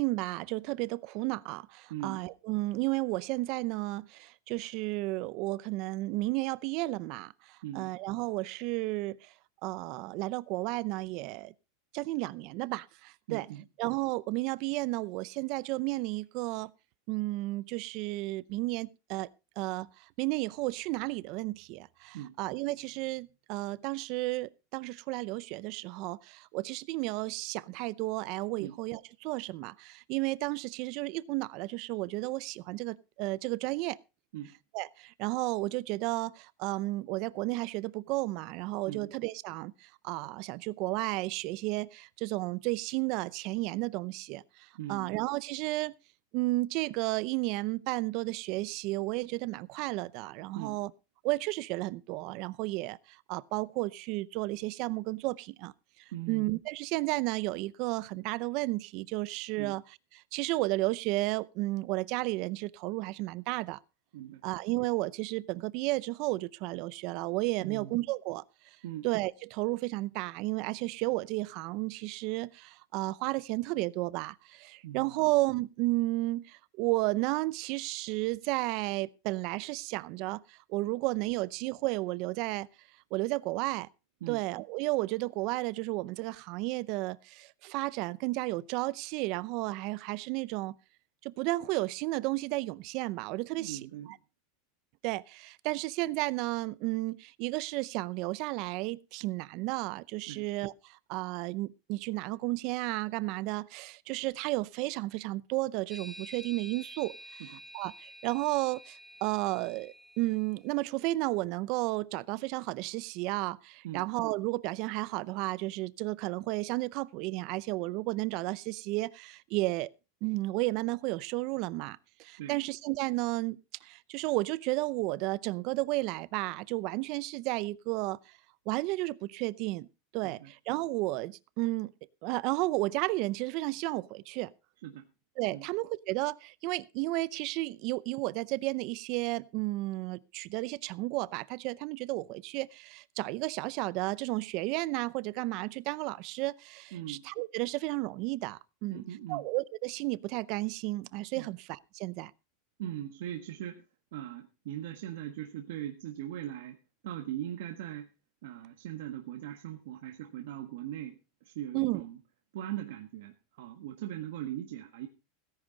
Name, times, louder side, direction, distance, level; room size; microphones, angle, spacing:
voice 1, 0.0-9.3 9.6-11.5 11.9-13.5 13.8-16.7 17.1-19.3 19.6-34.0 34.7-45.9 46.3-50.9 51.2-55.7 56.3-63.8 64.4-68.4 69.0-82.7 83.1-83.9 84.3-90.7 91.2-94.2 95.0-119.9 120.2-128.2 128.7-129.9 130.1-131.9 132.2-134.5 135.4-149.0 149.3-152.3 161.7-162.0, right 21 dB, 45° right, 0.6 m, -33 dB
voice 2, 1.9-2.2 7.6-7.9 13.3-13.6 22.1-22.4 28.6-28.8 34.3-34.5 38.8-39.1 44.7-45.2 50.5-50.8 56.1-56.5 59.5-59.8 64.1-64.4 67.6-68.0 68.8-69.1 74.8-75.2 84.2-84.4 93.5-94.1 100.3-100.4 107.4-107.5 113.8-114.0 122.4-122.7 130.2-130.5 134.8-135.1 135.5-135.6 146.9-147.3 148.9-149.4 151.3-151.5 152.8-153.8 154.1-156.8 157.0-158.1 158.4-161.2 161.4-162.2 162.5-165.1, right 12 dB, 75° right, 1.5 m, -40 dB
sound 1, 105.9-110.6, right 1 dB, 5° right, 1.2 m, -49 dB
17.0 x 10.5 x 3.9 m
supercardioid pair, 165°, 0 cm